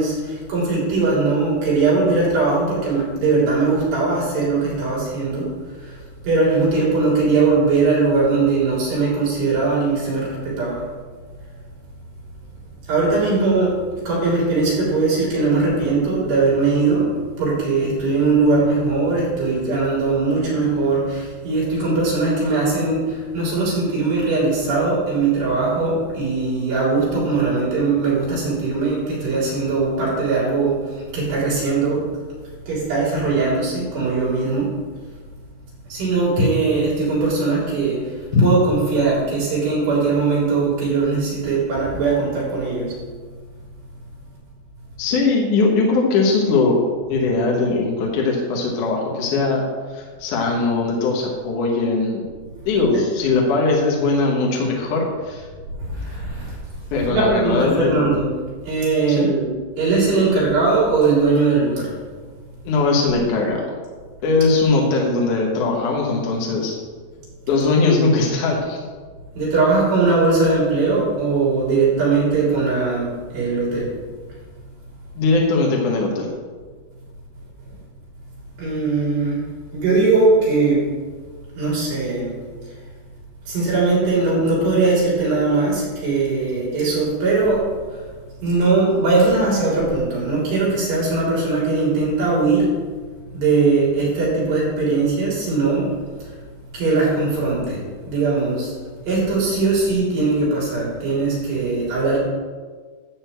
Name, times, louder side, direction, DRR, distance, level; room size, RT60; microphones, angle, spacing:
voice 1, 0.0-5.5 5.8-6.0 6.2-10.8 12.9-13.7 14.1-17.1 17.4-30.8 31.1-32.0 32.7-34.7 35.9-42.9 55.7-56.6 57.1-58.3 58.7-59.5 59.8-61.9 67.5-67.6 69.4-73.9 78.6-79.4 79.7-80.8 81.6-82.4 83.5-87.7 88.4-92.7 93.3-95.9 96.2-96.3 96.7-98.7 99.1-102.2, right 3 dB, 70° right, -7 dB, 5.8 m, -20 dB
voice 2, 45.0-46.8 47.1-49.6 49.9-52.2 52.7-55.4 56.9-58.1 59.1-59.3 62.7-63.6 64.2-66.7 67.5-68.8 75.2-76.3, left 3 dB, 60° left, -2 dB, 2.4 m, -20 dB
13.0 x 4.3 x 7.9 m, 1.5 s
omnidirectional pair, 5.0 m